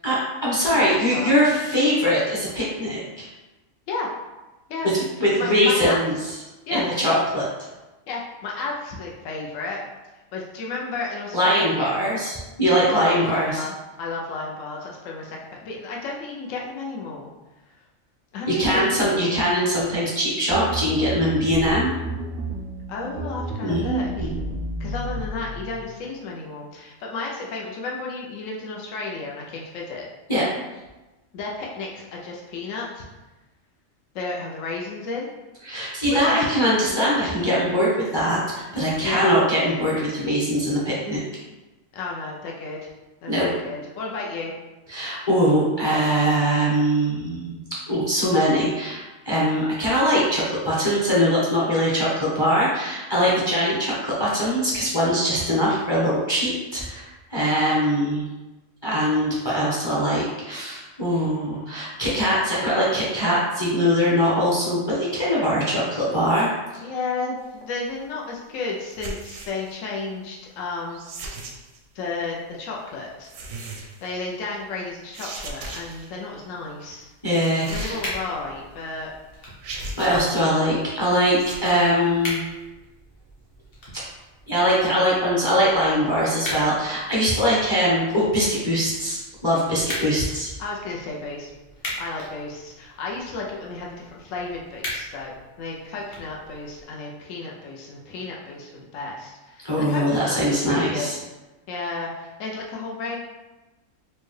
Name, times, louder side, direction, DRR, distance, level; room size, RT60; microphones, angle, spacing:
voice 1, 0.0-3.3 5.2-6.1 6.7-7.5 11.3-13.6 18.5-22.0 23.6-24.3 30.3-30.4 35.6-41.4 43.3-43.5 44.9-47.6 47.9-58.2 58.8-66.8 77.2-78.0 80.0-82.4 84.5-90.5 99.6-101.2, equal, 25° left, -7 dB, 0.7 m, -22 dB
voice 2, 0.7-1.4 3.9-4.1 4.7-4.9 5.2-6.0 6.7-6.9 8.1-9.8 10.3-11.9 12.9-17.3 17.7-17.8 18.3-19.3 22.9-24.3 24.8-30.1 31.3-33.1 34.1-35.3 36.1-36.5 39.0-39.4 41.9-42.9 43.2-44.5 66.8-71.0 71.9-73.3 73.6-77.1 77.7-79.1 90.6-91.5 92.0-101.1 101.7-103.2, left 3 dB, 80° left, -2 dB, 1.0 m, -32 dB
sound 1, 20.5-25.8, right 2 dB, 60° right, 0.5 m, -31 dB
sound 2, 68.9-69.7 70.9-71.8 73.2-74.0 75.1-76.1 77.6-78.5 79.0-79.1 79.6-80.5 81.3-81.9, right 2 dB, 85° right, 1.0 m, -37 dB
sound 3, 77.9-96.9, left 1 dB, 50° left, 1.1 m, -39 dB
4.4 x 2.2 x 3.2 m, 1.1 s
omnidirectional pair, 1.3 m